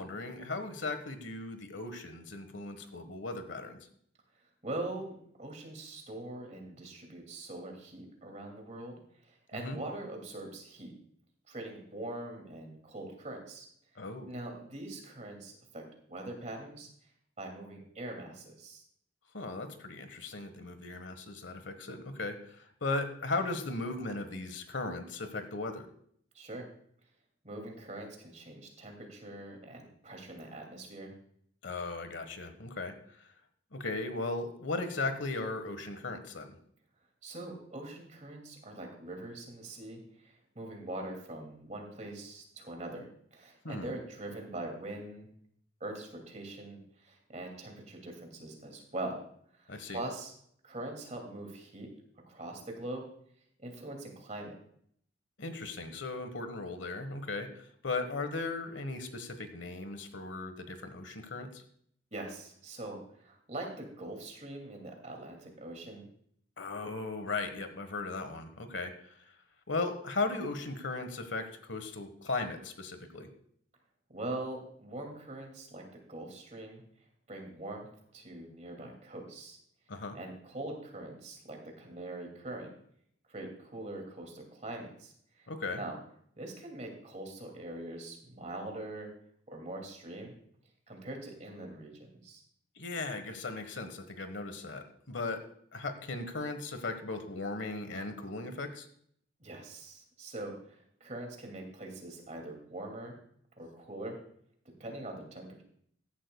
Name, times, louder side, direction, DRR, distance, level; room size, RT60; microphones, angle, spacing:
voice 1, 0.0-3.8 9.6-9.8 14.0-14.3 19.3-25.9 31.6-33.3 33.7-36.5 43.6-43.9 49.7-50.0 55.4-61.6 66.6-69.2 69.7-73.3 79.9-80.2 85.5-85.8 92.8-95.4 95.7-98.9, left 3 dB, 75° left, 9 dB, 1.4 m, -37 dB
voice 2, 4.6-10.9 11.5-13.7 14.3-15.8 16.1-16.9 17.4-18.8 26.3-26.7 27.4-31.1 37.2-45.3 45.8-49.2 49.6-50.3 50.6-51.9 52.3-53.0 53.6-54.6 62.1-66.1 74.1-76.8 77.3-77.9 78.1-79.6 80.1-82.7 83.3-85.5 85.7-86.0 86.4-89.1 89.5-90.3 90.9-92.4 99.4-103.1 103.6-104.2 104.8-105.6, right 1 dB, 35° right, 2 dB, 2.5 m, -43 dB
15.0 x 11.0 x 2.3 m, 0.65 s
head